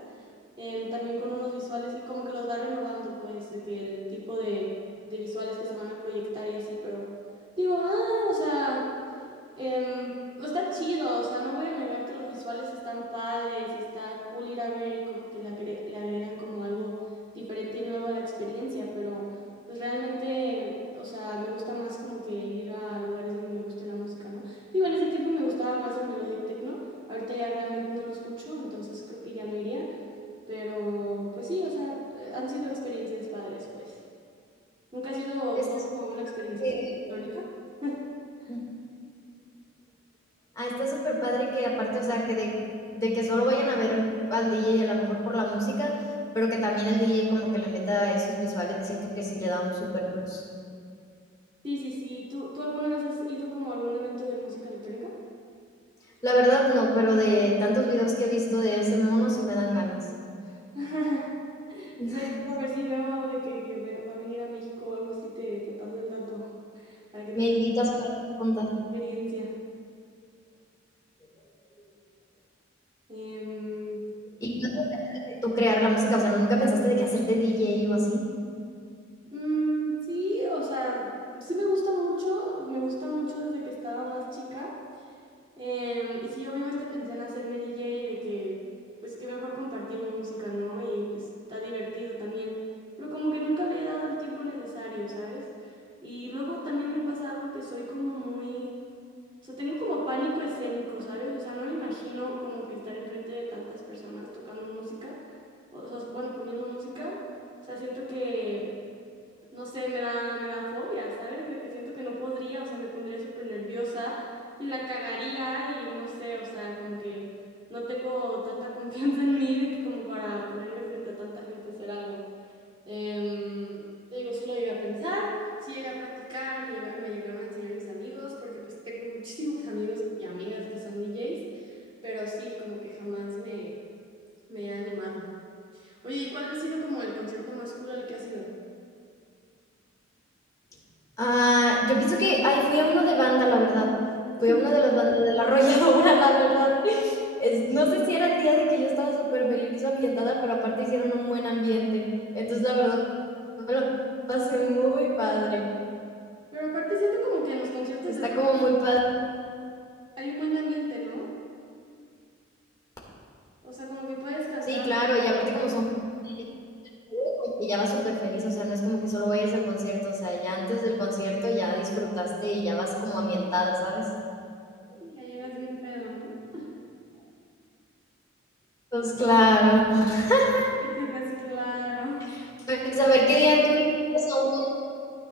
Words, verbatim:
eh, también con unos visuales y como que los va renovando, pues, de que el tipo de, de visuales que se van a proyectar y así, pero digo, ah, o sea, eh, pues está chido, o sea, no voy a negar que los visuales están padres, está cool ir a ver, como que le, agre le agregan como algo diferente y nuevo a la experiencia, pero pues realmente, o sea, me gusta más como que ir a lugares donde me guste la música, ¿no? Digo, en ese tiempo me gustaba más el melodic techno, ahorita ya realmente no lo escucho, entonces creo que ya no iría, pero pues sí, o sea, han sido experiencias padres, pues. ¿Nunca ha sido como una experiencia electrónica? Ah, está súper padre que aparte, o sea, que de, de que solo vayan a ver al D J y a lo mejor por la música, pero que también el D J como que le meta esos visuales, siento que sí le da un súper plus. Sí, sí, sí. ¿Tú, ¿Tú alguna vez has ido como a algún evento de música electrónica? La verdad no, pero de tantos videos que he visto de ese mono sí me dan ganas. A ver si luego de que, que va a venir a México o algo así te, te pasa el dato. Para que me invitas a contar. Experiencia. Eh, ¿Y cuándo pensaste tú crear la música? O sea, ¿nunca pensaste de que hacerte D J o así? Mm, sí, o sea, sí me gusta mucho, me gusta mucho desde que estaba más chica. Eh, y sí, obviamente pensé en hacerme D J de que, pues que mejor compartir mi música, ¿no? Y pues está divertido también. Pero como que nunca me he dado el tiempo necesario, ¿sabes? Y luego también me pasa algo que soy como muy... O sea, tengo como pánico escénico, ¿sabes? O sea, no me imagino como que estar enfrente de tantas personas tocando música, o sea, bueno, poniendo música. O sea, siento que, no sé, me da, me da fobia, ¿sabes? Siento que no podría, o sea, me pondría súper nerviosa y la cagaría y no sé, o sea, como que no tengo tanta confianza en mí como para ponerme frente a tanta gente a hacer algo. Eh, te digo, sí lo llegué a pensar, sí llegué a practicar, me llegaron a enseñar a mis amigos, porque pues tengo muchísimos amigos y amigas que son D Js, pero sí, como que jamás me, me he animado. Oye, ¿y cuál ha sido como el concierto más cool al que has ido? Ah, yo pienso que, ay, fui a uno de banda, la verdad. Fui a uno de las bandas de la Arrolladora, la verdad. Es, no sé si era el día de que yo estaba súper feliz o ambientada, pero aparte hicieron un buen ambiente. Entonces, la verdad, me lo pasé muy padre. Pero aparte siento como que en los conciertos... Está como muy padre. Hay un buen ambiente, ¿no? O sea, como que puedes cantar. Sí, claro, y aparte como son... Y ya vas súper feliz, o sea, no es como que solo vayas al concierto, o sea, ya antes del concierto ya disfrutaste y ya vas como ambientada, ¿sabes? Ya llegas bien pedo. Pues claro. Pues claro. Pues a ver, ¿qué día tú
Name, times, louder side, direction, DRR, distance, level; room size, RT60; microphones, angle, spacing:
voice 1, 0.6-4.7 5.1-7.1 7.6-8.9 9.6-17.0 17.3-19.3 19.7-30.0 30.5-33.9 34.9-36.7 37.1-37.5 37.8-38.0 51.6-55.2 60.7-61.3 61.7-66.5 66.7-67.6 68.1-68.2 68.9-69.5 73.1-74.0 79.3-84.7 85.6-88.6 89.0-92.6 93.0-95.7 96.0-98.8 99.4-105.2 105.7-107.2 107.7-108.7 109.5-114.3 114.6-117.3 117.7-122.2 122.9-131.8 132.0-133.8 134.5-135.3 135.8-138.5 144.5-144.6 156.5-158.7 160.2-161.3 163.6-164.9 175.0-176.7 180.8-182.3, equal, 25° right, -6 dB, 2.4 m, -33 dB
voice 2, 36.6-37.1 38.5-38.6 40.6-42.5 42.9-46.0 46.3-50.4 56.2-60.0 62.0-62.4 67.3-68.1 68.4-68.7 74.4-74.8 75.1-78.2 141.2-143.9 144.4-152.1 152.3-153.0 153.7-153.9 154.3-155.6 158.1-159.0 164.7-165.9 166.2-166.4 167.1-174.1 178.9-180.8 182.7-184.7, equal, 20° left, -3 dB, 1.7 m, -24 dB
15.0 x 9.6 x 2.3 m, 2.3 s
head